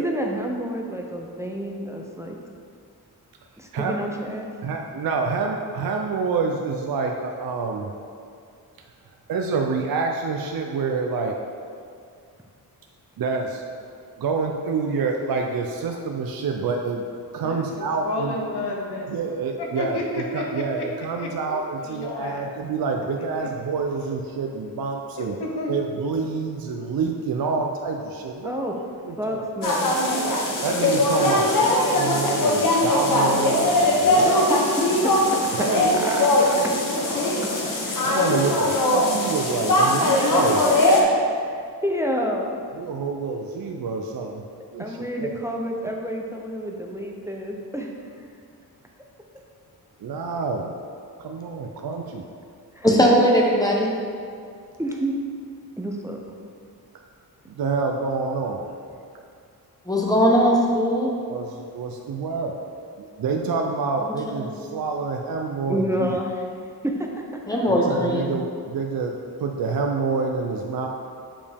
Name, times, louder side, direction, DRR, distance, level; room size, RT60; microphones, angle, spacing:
voice 1, 0.0-2.4 3.6-4.5 28.4-28.8 29.0-30.0 33.7-35.1 35.6-35.7 36.0-36.1 40.8-42.5 44.8-47.9 52.8-53.0 54.8-55.2 55.8-56.2 65.7-66.4 66.8-67.4 70.7-70.8, equal, 5° right, 0 dB, 0.5 m, -29 dB
voice 2, 4.6-7.9 9.3-11.4 13.2-13.6 14.2-17.0 17.3-18.3 19.1-25.4 25.7-28.7 29.1-29.4 30.6-34.4 35.5-37.0 38.0-40.7 42.8-44.4 44.7-45.3 50.0-50.7 51.2-52.3 57.5-58.7 61.3-62.6 63.0-66.2 67.6-70.9, right 4 dB, 65° right, 2 dB, 0.5 m, -27 dB
voice 3, 17.4-20.8 21.2-22.4 23.2-23.5 25.2-25.8, left 2 dB, 80° left, -1 dB, 1.1 m, -32 dB
sound 1, 29.6-41.0, left 1 dB, 55° left, 1.0 m, -21 dB
voice 4, 52.8-53.9 59.9-61.1 64.0-64.5 67.5-68.3, equal, 10° left, -2 dB, 0.9 m, -19 dB
7.0 x 5.1 x 3.5 m, 2.3 s
wide cardioid pair, 130°, 39 cm